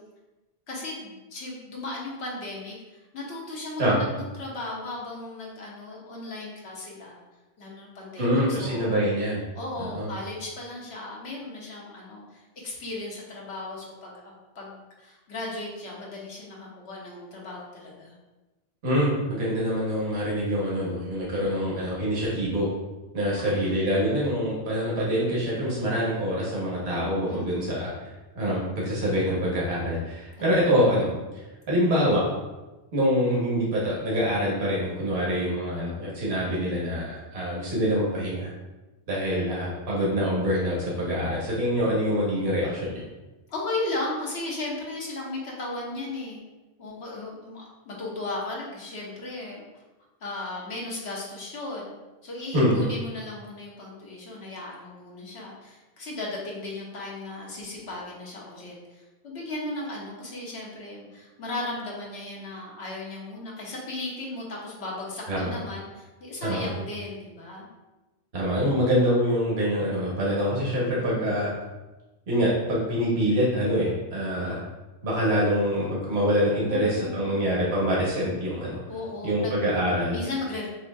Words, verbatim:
Kasi si dumaan yung pandemic, natuto siyang maghanap ng trabaho habang nag-ano, online class sila, lalo na pandemic. Hmm, So sinabay niya, oo, oo. college pa lang siya, meron na siyang ano, experience sa trabaho. So pag ap pag-graduate niya, madali siya nakakuha ng trabaho talaga. Hmm, maganda naman nung marinig yung ano 'no, yung nagkaroon ng ano, inisyatibo na Oo. sarili. Lalo na nung panahon ng pandemic kasi siyempre mas maraming oras ang mga tao bukod dun Mm. sa, um, pagsasabay ng pag-aaral. Pero Tama. ito ano, halimbawa, nung hindi pa ta nag-aaral pa rin kunwari yung mga ano, at sinabi nila na, ah, gusto nila magpahinga dahil, ah, pagod na o burnout sa pag-aaral. Sa tingin niyo ano yung magiging reaksyon niyo? Okey lang kasi siyempre sila may katawan 'yan, eh. O ka o ma matutuwa ka rin kasi siyempre, ah, menos gastos 'yun. So Mm. iipunin mo na lang muna 'yung pang-tuition, hayaan mo muna siya. Kasi dadating din 'yung time na sisipagin na siya ulit. So bigyan mo ng ano, kasi siyempre mararamdaman niya 'yan na ayaw niya muna kaysa pilitin mo tapos babagsak lang Tama, naman, 'di oo. sayang din, 'di ba? Tama, yung maganda po yung ganyang ano 'no, pananaw kasi siyempre 'pag, ah, yun nga 'pag pinipilit ano, eh, ah, baka lalong mag mawalan ng interes at ang mangyari pa ma-resent yung ano, Oo, yung nag pag-aaral. minsan magre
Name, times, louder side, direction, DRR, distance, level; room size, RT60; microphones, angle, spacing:
voice 1, 0.7-7.2 7.6-9.0 9.5-18.1 21.3-21.8 23.3-23.8 27.3-27.8 30.4-30.7 36.4-36.8 43.5-46.4 46.8-49.6 50.2-51.9 52.2-67.6 71.0-71.4 76.7-77.4 78.8-79.6 80.1-80.7, left 2 dB, 80° left, -3 dB, 1.3 m, -36 dB
voice 2, 8.2-9.4 9.8-10.1 18.8-22.7 23.1-27.9 28.4-31.1 31.7-32.2 32.9-38.5 39.1-43.0 52.5-52.9 65.3-65.5 66.4-66.7 68.3-71.5 72.3-74.6 75.0-78.8 79.2-80.2, equal, 75° right, -6 dB, 1.4 m, -25 dB
6.1 x 2.7 x 2.3 m, 1.1 s
omnidirectional pair, 1.1 m